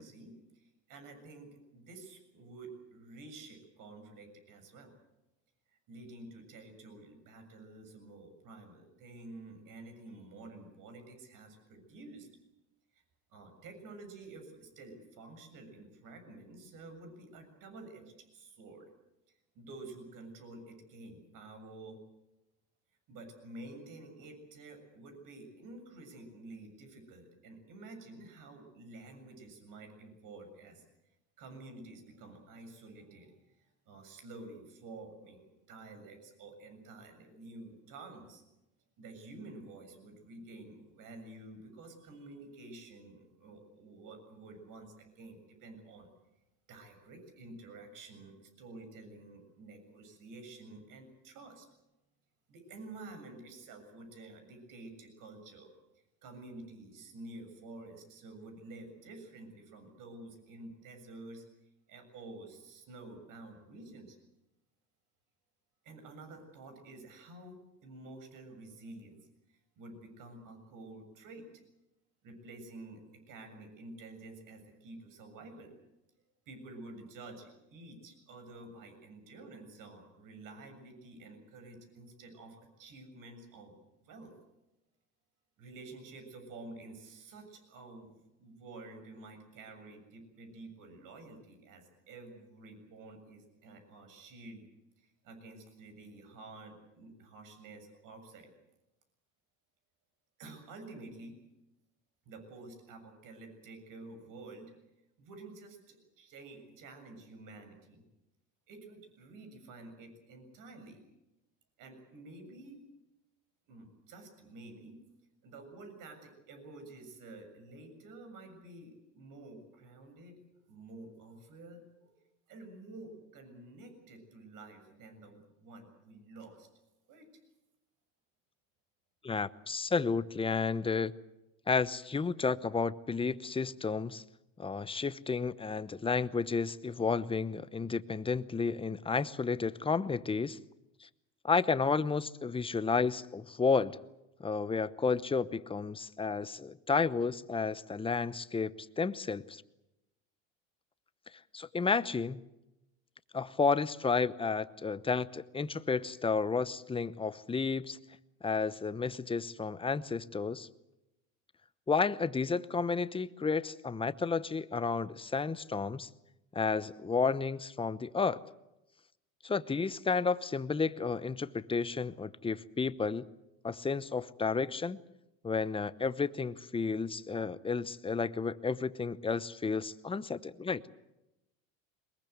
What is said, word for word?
And I think this would reshape conflict as well, leading to territorial battles, more primal thing, anything modern politics has produced. Uh, technology, if still functional in fragments, uh, would be a double edged sword. Those who control it gain power, but maintaining it uh, would be increasingly difficult. And imagine how languages might evolve as communities become isolated, uh, slowly forming dialects or entirely new tongues. The human voice would regain value because communication uh, wo- would once again depend on direct interaction, storytelling, negotiation, and trust. The environment itself would uh, dictate culture. Communities near forests uh, would live differently from those in deserts uh, or snow bound regions. And another thought is how emotional resilience would become a core trait, replacing academic intelligence as the key to survival. People would judge each other by endurance, or reliability, and courage instead of achievements or wealth. Relationships formed in such a world might carry deep, deeper loyalty as every bond is a, a shield against the hard, harshness outside. Ultimately, the post apocalyptic world wouldn't just cha- challenge humanity, it would redefine it entirely. And maybe, mm, just maybe, the world that emerges uh, later might be more grounded, more aware, and more connected to life than the one we lost, right? Absolutely. And uh, as you talk about belief systems uh, shifting and languages evolving independently in isolated communities, I can almost visualize a world uh, where culture becomes as diverse as the landscapes themselves. So imagine a forest tribe at, uh, that interprets the rustling of leaves as uh, messages from ancestors, while a desert community creates a mythology around sandstorms as warnings from the earth. So these kind of symbolic uh, interpretation would give people a sense of direction when uh, everything feels uh, else uh, like when everything else feels uncertain, right?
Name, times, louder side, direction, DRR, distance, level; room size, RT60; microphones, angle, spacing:
voice 1, 0.0-5.0 5.7-12.3 12.9-13.0 13.3-18.9 19.3-22.0 23.1-30.9 31.4-38.4 39.0-46.1 46.7-51.7 52.5-55.7 56.2-61.5 61.9-64.2 65.8-69.2 69.5-71.5 72.2-73.0 73.3-75.7 76.5-84.3 85.6-88.1 88.4-94.7 95.0-98.5 100.4-101.4 102.3-104.7 105.2-108.0 108.7-111.0 111.8-112.8 113.7-114.9 115.4-126.7 127.1-127.3, right 2 dB, 60° right, 6 dB, 7.2 m, -50 dB
voice 2, 129.2-131.1 131.7-134.2 134.6-140.6 141.0-141.1 141.4-144.0 144.4-149.6 151.5-152.4 153.3-158.0 158.4-160.7 161.9-166.1 166.5-168.4 169.4-173.3 173.6-175.0 175.4-180.8, left 4 dB, 15° left, 16 dB, 0.8 m, -32 dB
22.5 x 21.0 x 8.1 m, 0.93 s
supercardioid pair, 95°, 37 cm